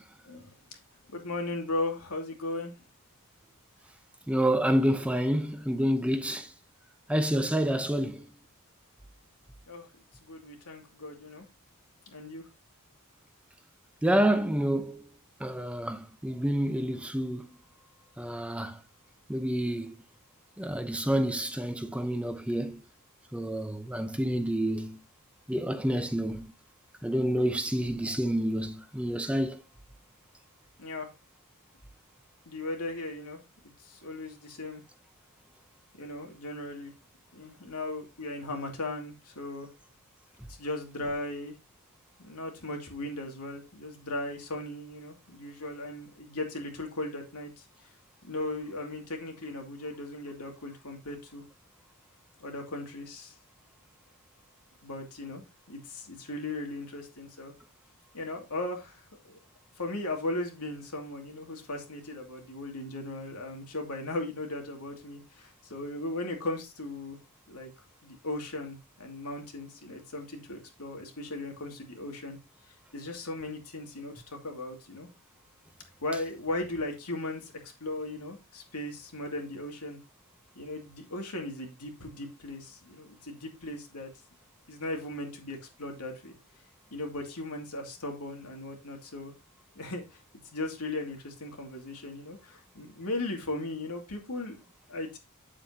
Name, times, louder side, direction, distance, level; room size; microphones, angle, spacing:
voice 1, 1.1-2.8 9.7-9.9 10.2-11.5 12.1-12.5 30.8-31.1 32.5-33.4 33.8-34.8 35.9-36.9 37.3-39.7 40.6-41.5 42.2-47.6 48.2-51.4 52.4-53.3 54.8-57.5 58.1-59.4 59.8-67.2 67.5-67.7 68.0-72.4 72.9-75.1 76.0-77.5 77.8-80.0 80.6-84.1 84.7-86.3 86.9-89.3 89.8-90.2 90.5-94.6 94.9-95.2, left 2 dB, 90° left, 2.6 m, -37 dB
voice 2, 4.3-6.5 7.1-8.3 14.0-15.0 15.4-17.5 18.2-18.8 19.3-19.9 20.6-22.8 23.3-25.0 25.5-26.5 27.0-29.6, right 1 dB, 5° right, 0.7 m, -28 dB
8.8 x 7.4 x 2.9 m
head